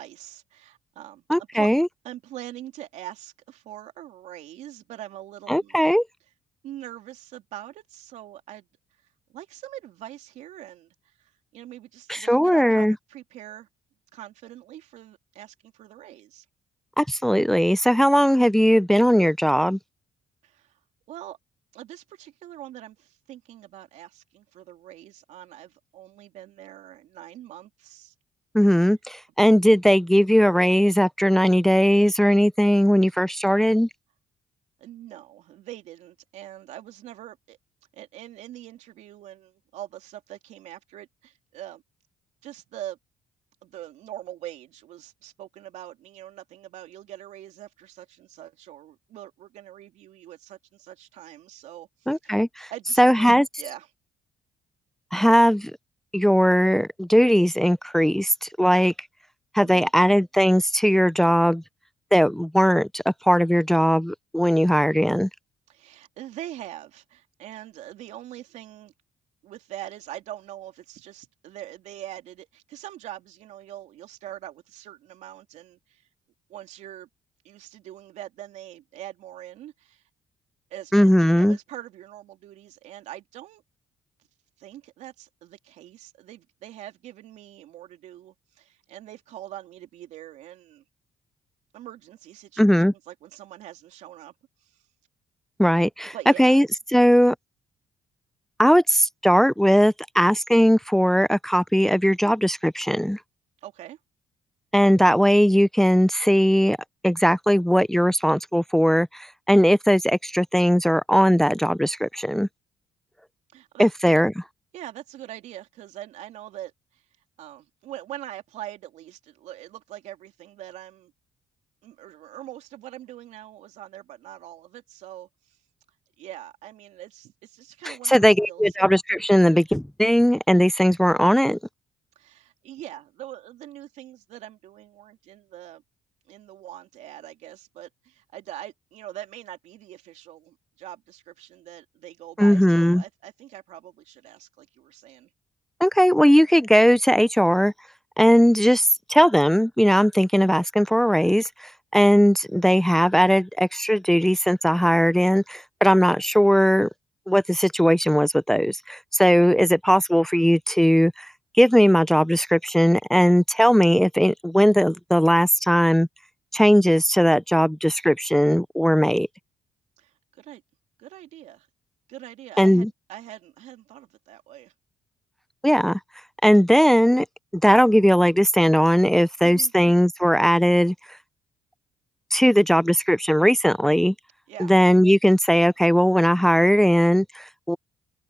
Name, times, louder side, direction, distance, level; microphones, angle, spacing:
voice 1, 0.0-1.7 2.0-5.8 6.6-8.7 9.3-11.1 11.5-13.7 14.1-16.4 20.4-20.7 21.1-21.4 21.7-28.1 33.1-33.2 34.8-37.6 37.9-41.8 42.4-43.0 43.6-52.4 52.7-53.3 53.6-53.9 59.6-59.9 65.7-68.9 69.4-76.0 76.5-77.1 77.4-80.0 80.7-83.6 84.6-90.8 91.7-94.3 96.0-96.6 103.6-104.0 113.5-114.2 114.7-117.0 117.4-121.1 121.8-125.3 126.2-128.6 132.1-135.8 136.3-145.3 170.0-170.6 171.0-171.7 172.1-174.7 179.4-179.7 184.5-184.8, right 13 dB, 75° right, 3.3 m, -42 dB
voice 2, 1.3-1.9 5.5-6.0 12.1-12.9 17.0-19.8 28.5-33.9 52.1-52.7 53.0-53.4 55.1-55.7 56.1-58.9 59.5-61.6 62.1-65.3 80.9-81.6 92.6-92.9 95.6-96.1 96.4-96.7 96.9-97.3 98.6-103.2 104.7-106.8 107.0-112.5 113.8-114.3 127.9-131.6 142.4-143.0 145.8-147.7 148.2-156.9 157.3-161.3 161.6-166.1 166.5-169.3 172.6-172.9 175.6-176.0 176.4-177.2 177.6-180.9 182.3-184.1 184.6-187.8, equal, 5° left, 0.7 m, -18 dB
supercardioid pair, 60°, 12 cm